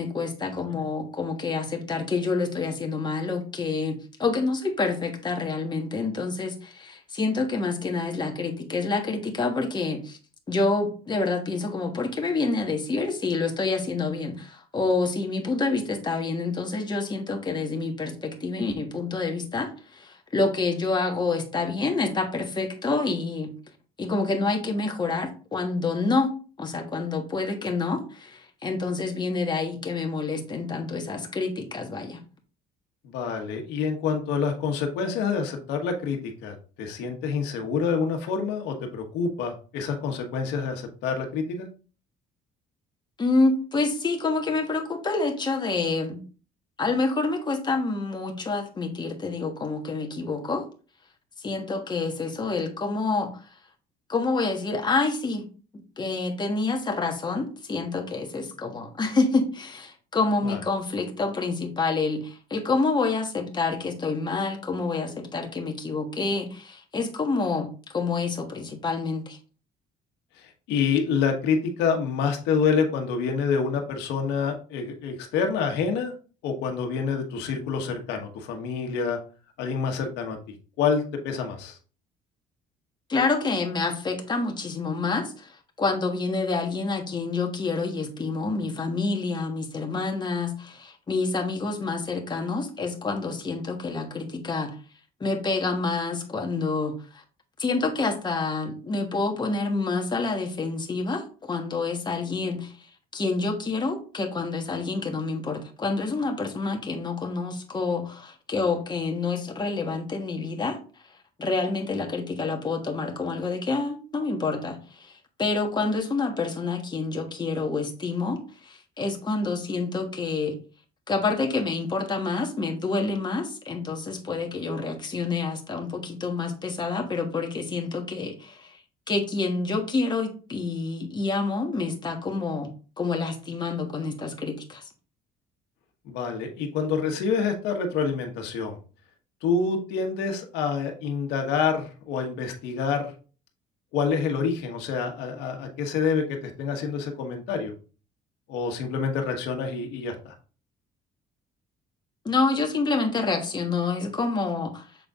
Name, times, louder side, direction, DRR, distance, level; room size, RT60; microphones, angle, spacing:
voice 1, 0.0-10.2 10.5-23.5 24.0-26.3 26.6-32.2 43.2-46.2 46.8-50.6 51.4-53.3 54.1-55.4 55.7-69.4 83.1-85.5 85.8-94.8 95.2-97.2 97.6-102.7 103.1-110.8 111.4-115.1 115.4-120.6 121.1-128.7 129.1-132.7 133.0-134.8 152.2-154.9, left 3 dB, 25° left, 3 dB, 1.5 m, -28 dB
voice 2, 33.1-41.7 60.4-60.6 70.4-76.1 76.4-79.2 79.6-80.4 80.8-81.8 136.0-138.8 139.4-143.1 143.9-147.7 148.5-150.3, left 5 dB, 90° left, 4 dB, 1.3 m, -27 dB
7.2 x 3.8 x 3.6 m, 0.36 s
cardioid pair, 110°, 17 cm